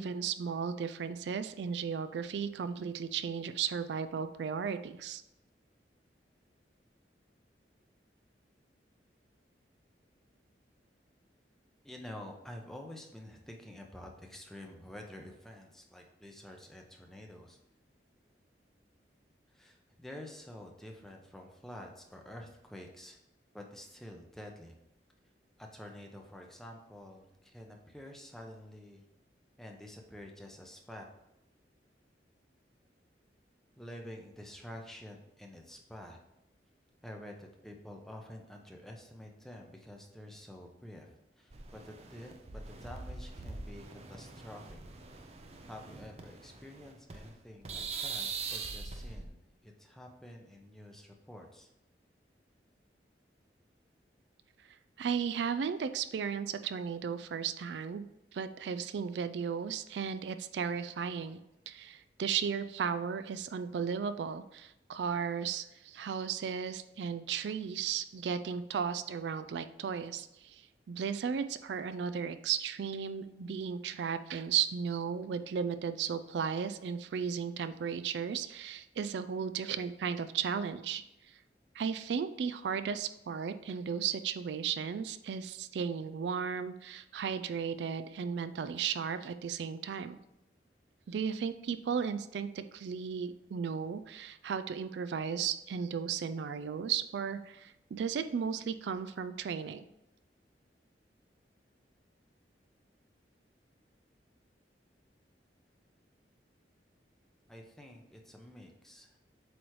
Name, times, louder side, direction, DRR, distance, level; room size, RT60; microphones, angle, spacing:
voice 1, 0.0-5.2 55.0-58.1 58.3-61.4 61.7-81.4 81.7-90.2 91.1-99.9, right 7 dB, 75° right, 11 dB, 0.3 m, -35 dB
voice 2, 11.8-17.6 19.5-23.2 23.5-24.7 25.6-29.0 29.6-31.0 33.8-36.2 37.0-44.8 45.6-51.7 107.5-109.3, left 1 dB, ahead, 1 dB, 0.8 m, -49 dB
sound 1, 41.5-47.3 47.6-49.3, right 4 dB, 35° right, 0.6 m, -42 dB
7.9 x 3.1 x 4.7 m, 0.87 s
head